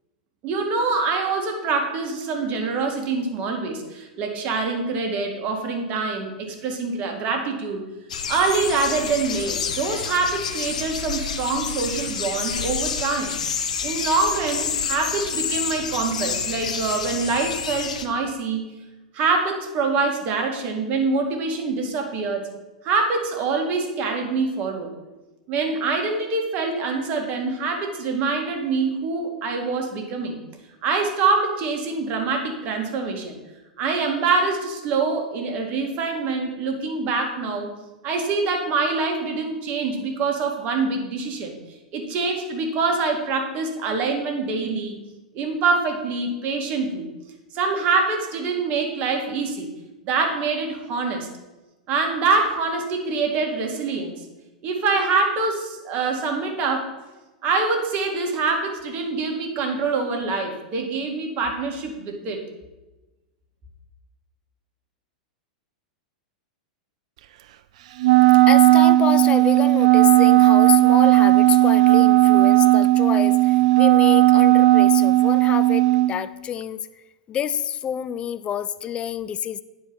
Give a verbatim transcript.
You know, I also practice some generosity in small ways, like sharing credit, offering time, expressing gra- gratitude, early rather than late. Those habits created some strong social bonds over time. In long run, habits became my compass. Like uh, when life felt noisy, habits provides direction. When motivation disappears, habits always carried me forward. When identity felt uncertain, habits reminded me who I was becoming. I stopped chasing dramatic transformation. I embarrassed slow in refinement. Looking back now, I see that my life didn't change because of one big decision. It changed because I practiced alignment daily, imperfectly, patiently. Some habits didn't make life easy, that made it honest. And that honesty created resilience. If I had to uh, sum it up, I would say these habits didn't give me control over life, they gave me partnership with it. As time passed, I began noticing how small habits quietly influence the choice we make under pressure. One habit that changed this for me was delaying decisions.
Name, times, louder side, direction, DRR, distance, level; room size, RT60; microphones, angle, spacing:
voice 1, 0.4-7.8 8.3-13.4 13.8-18.8 19.1-22.5 22.8-24.9 25.5-30.4 30.8-33.4 33.8-37.7 38.0-41.5 41.9-45.0 45.3-47.1 47.5-49.7 50.0-51.3 51.9-54.1 54.6-56.9 57.4-62.4, right 4 dB, 40° right, 3 dB, 1.9 m, -25 dB
sound 1, 8.1-18.1, left 6 dB, 75° left, 0.8 m, -29 dB
Wind instrument woodwind instrument, 68.0-76.1, right 16 dB, 60° right, 0.4 m, -15 dB
voice 2, 68.5-76.8 77.3-79.6, left 9 dB, 30° left, 14 dB, 0.4 m, -28 dB
9.8 x 4.7 x 6.2 m, 1.1 s
hypercardioid pair, 100°, 4 cm